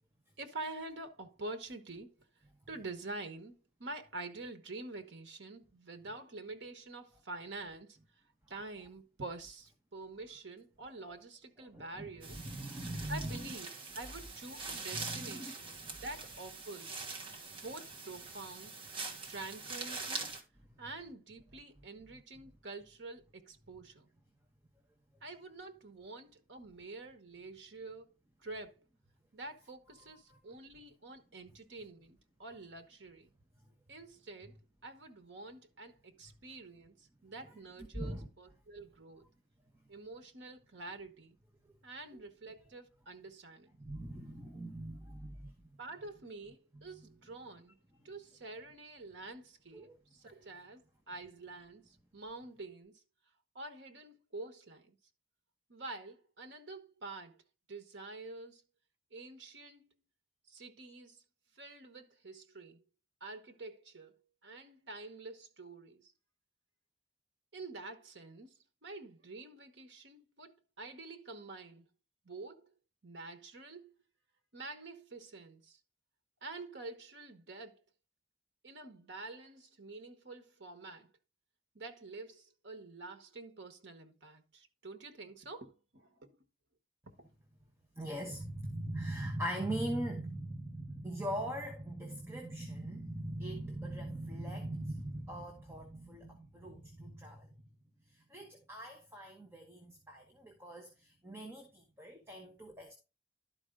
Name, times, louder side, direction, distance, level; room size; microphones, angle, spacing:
voice 1, 0.4-2.2 2.7-8.0 8.5-12.5 13.1-17.0 17.6-18.8 19.3-20.3 20.8-24.1 25.2-28.8 29.3-33.3 33.9-34.6 34.8-39.3 39.9-41.4 41.8-43.8 45.8-47.8 48.0-53.0 53.5-55.0 55.7-57.4 57.7-58.6 59.1-60.0 60.5-61.2 61.5-62.8 63.2-66.1 67.5-71.9 72.2-72.7 73.0-73.9 74.5-75.8 76.4-77.8 78.6-81.1 81.7-86.3 87.2-87.3, right 2 dB, 90° right, 1.2 m, -47 dB
voice 2, 11.7-13.5 14.9-15.6 15.8-16.0 30.3-30.4 37.9-38.3 42.1-42.2 43.8-45.5 49.7-50.0 88.0-97.5 98.1-102.9, right 1 dB, 15° right, 1.0 m, -41 dB
sound 1, 12.2-20.4, right 3 dB, 30° right, 1.4 m, -44 dB
11.5 x 4.9 x 3.8 m
head